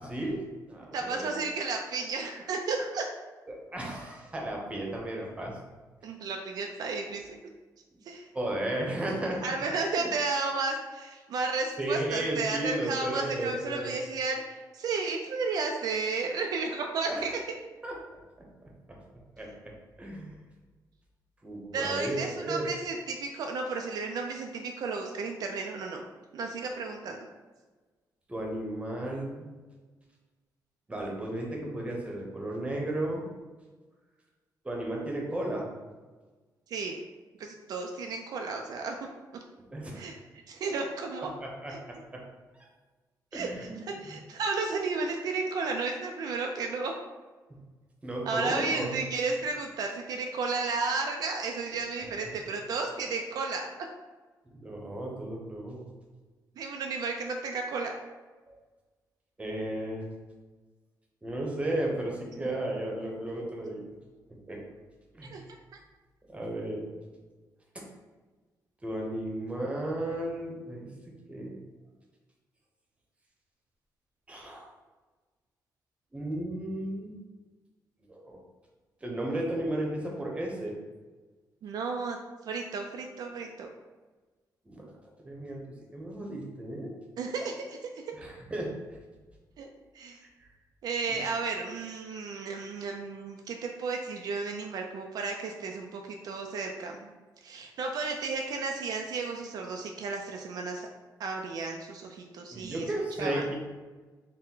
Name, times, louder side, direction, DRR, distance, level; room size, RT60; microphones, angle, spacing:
voice 1, 0.0-1.5 3.5-5.6 8.3-9.4 9.9-10.1 11.8-13.9 17.1-17.2 17.8-18.0 19.4-19.5 20.0-20.4 21.4-22.7 28.3-29.5 30.9-33.3 34.6-35.7 39.7-40.1 41.4-42.2 42.5-42.7 43.3-44.2 48.0-49.0 54.5-55.9 58.5-58.6 59.4-60.1 61.2-63.9 64.5-64.6 65.1-65.4 66.3-66.9 68.8-70.9 71.3-71.6 74.3-74.7 76.1-77.1 78.1-78.4 79.0-80.7 84.6-84.8 85.2-85.6 85.9-86.9 88.1-89.0 90.4-90.5 91.1-91.2 102.5-103.5, right 1 dB, 15° right, -1 dB, 0.8 m, -34 dB
voice 2, 0.9-3.1 6.0-7.4 8.1-8.3 9.4-17.4 21.7-26.0 26.3-27.3 36.7-37.0 37.4-39.1 40.0-40.1 40.5-41.3 41.7-41.8 43.3-43.7 44.0-46.9 48.3-53.7 56.6-57.9 65.3-65.4 81.6-82.2 82.5-83.7 87.2-87.8 89.6-89.7 89.9-90.2 90.8-97.1 97.4-100.9 101.2-102.9 103.2-103.4, right 4 dB, 65° right, 2 dB, 0.3 m, -33 dB
4.2 x 2.1 x 3.8 m, 1.3 s
cardioid pair, 130°, 7 cm